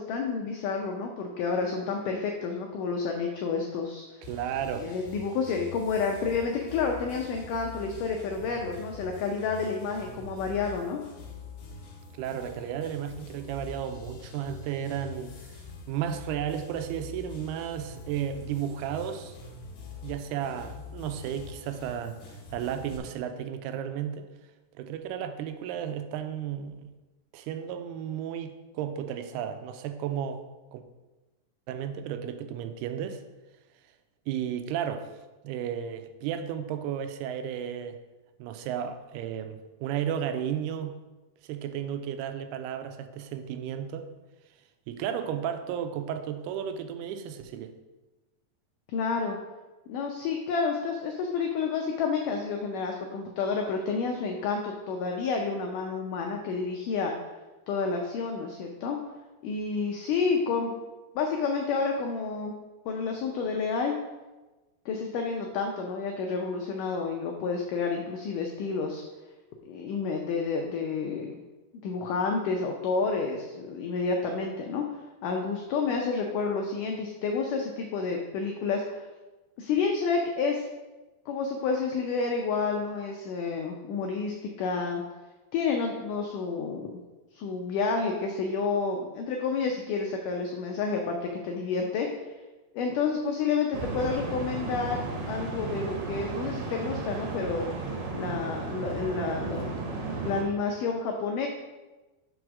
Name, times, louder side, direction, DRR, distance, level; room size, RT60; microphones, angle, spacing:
voice 1, 0.0-4.0 4.8-11.0 48.9-49.4 49.9-57.1 57.7-59.0 59.4-60.7 61.2-62.5 62.9-63.9 64.9-69.0 69.7-71.4 71.8-74.8 75.2-79.1 79.6-80.7 81.3-85.0 85.5-87.0 87.3-92.1 92.7-95.0 95.3-97.7 98.1-99.7 100.2-101.5, left 4 dB, 85° left, 2 dB, 1.8 m, -30 dB
sound 1, 4.2-23.0, left 4 dB, 65° left, 2.3 m, -45 dB
voice 2, 4.2-4.9 12.1-15.5 15.9-19.4 20.0-22.2 22.5-24.3 24.8-26.9 27.3-30.4 30.7-30.8 31.7-33.2 34.3-35.1 35.4-38.0 38.4-41.0 41.4-44.1 44.9-47.7, right 9 dB, 85° right, 8 dB, 2.6 m, -33 dB
sound 2, 93.7-100.4, right 3 dB, 70° right, 2.5 m, -34 dB
5.5 x 4.7 x 6.1 m, 1.2 s
omnidirectional pair, 4.5 m